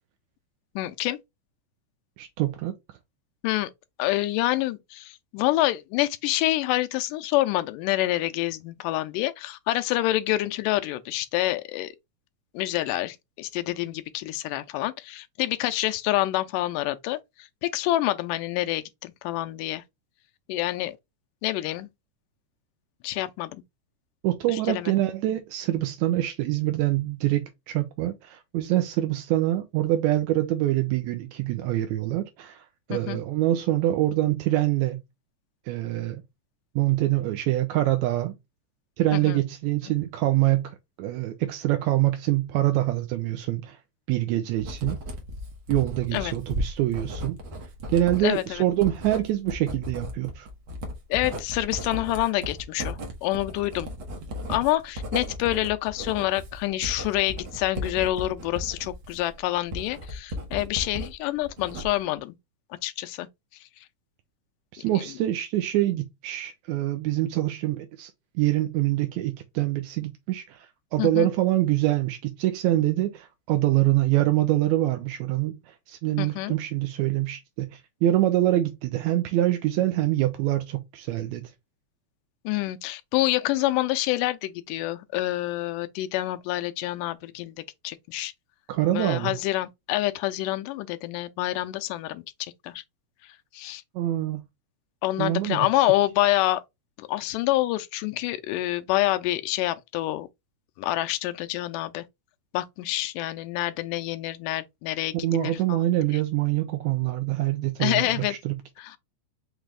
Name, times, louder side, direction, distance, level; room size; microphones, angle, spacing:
voice 1, 0.8-1.2 3.4-3.7 4.0-11.9 12.5-19.8 20.5-21.0 21.4-21.9 23.0-23.5 24.7-24.9 32.9-33.2 39.1-39.4 46.1-46.3 48.2-48.6 51.1-53.9 54.5-62.4 62.8-63.3 65.0-65.1 71.0-71.3 76.2-76.6 82.5-87.6 87.8-88.3 88.9-92.8 93.5-93.8 95.0-96.6 97.0-100.3 100.8-102.0 102.5-105.8 107.8-108.4 108.8-109.0, left 16 dB, 85° left, 2.2 m, -27 dB
voice 2, 2.2-2.7 24.2-35.0 35.7-36.2 36.8-38.4 39.0-43.8 44.1-45.0 45.7-47.4 47.9-50.5 64.7-81.4 88.7-89.3 94.0-94.4 95.2-95.8 105.2-108.6, right 14 dB, 80° right, 1.7 m, -25 dB
Writing, 44.6-61.1 61.4-62.2, equal, 60° right, 1.4 m, -35 dB
6.0 x 2.4 x 3.3 m
omnidirectional pair, 3.7 m